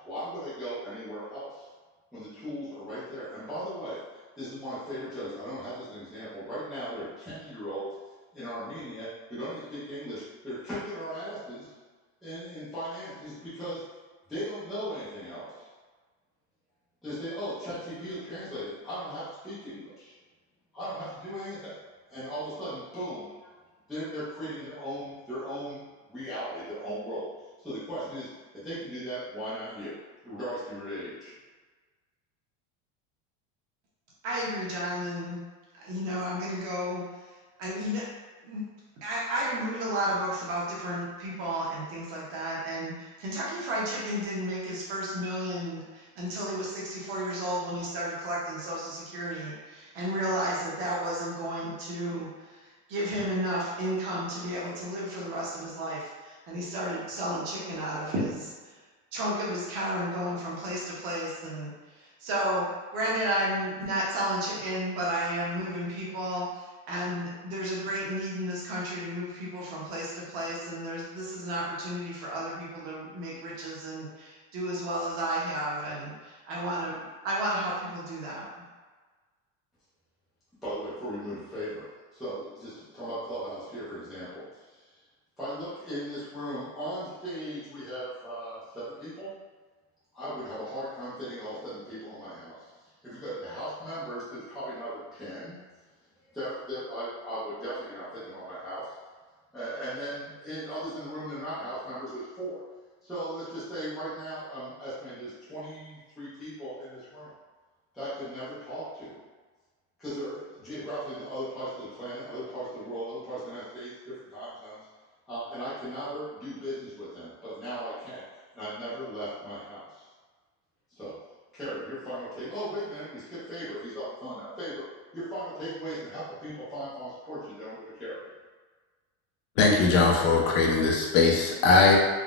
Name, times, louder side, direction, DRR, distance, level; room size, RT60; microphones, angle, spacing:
voice 1, 0.0-1.7 2.1-8.0 8.3-11.7 12.2-13.9 14.3-15.7 17.0-20.1 20.7-21.8 22.1-23.5 23.9-27.3 27.6-30.0 30.2-31.3 80.6-84.8 85.4-89.3 90.1-92.7 93.0-95.6 96.2-98.9 99.5-102.6 103.0-107.3 107.9-109.2 110.0-114.8 115.3-120.0 120.9-121.2 121.5-124.9 125.1-128.2, equal, ahead, -14 dB, 0.3 m, -38 dB
voice 2, 34.2-35.4 35.8-37.0 37.6-38.0 38.4-38.6 39.0-52.3 52.9-58.5 59.1-61.7 62.2-62.6 62.9-78.5, equal, 40° right, -5 dB, 0.8 m, -32 dB
voice 3, 129.6-132.0, left 4 dB, 85° left, -1 dB, 0.7 m, -21 dB
3.6 x 2.0 x 2.4 m, 1.4 s
cardioid pair, 180°, 36 cm